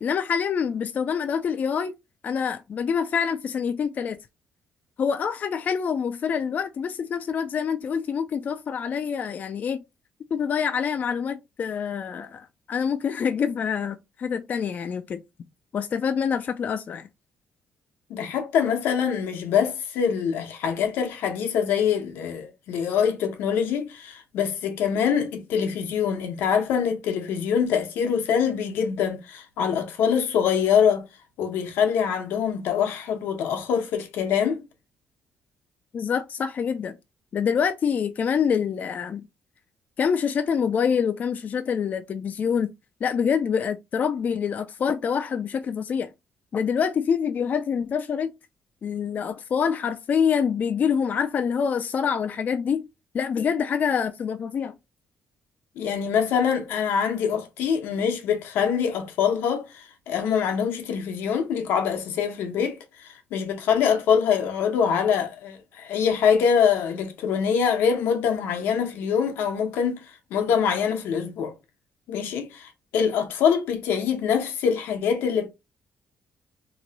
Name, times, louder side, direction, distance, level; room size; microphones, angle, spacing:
voice 1, 0.0-1.9 2.2-4.2 5.0-9.8 10.3-15.2 15.7-17.1 35.9-37.0 37.3-39.3 40.0-42.7 43.0-46.1 46.5-48.3 48.8-52.9 53.1-54.8, left 7 dB, 50° left, 0.3 m, -26 dB
voice 2, 18.1-31.1 31.4-34.6 55.8-70.0 70.3-71.5 72.1-75.5, left 7 dB, 90° left, 0.9 m, -24 dB
3.0 x 2.1 x 3.9 m
cardioid pair, 85°, 4 cm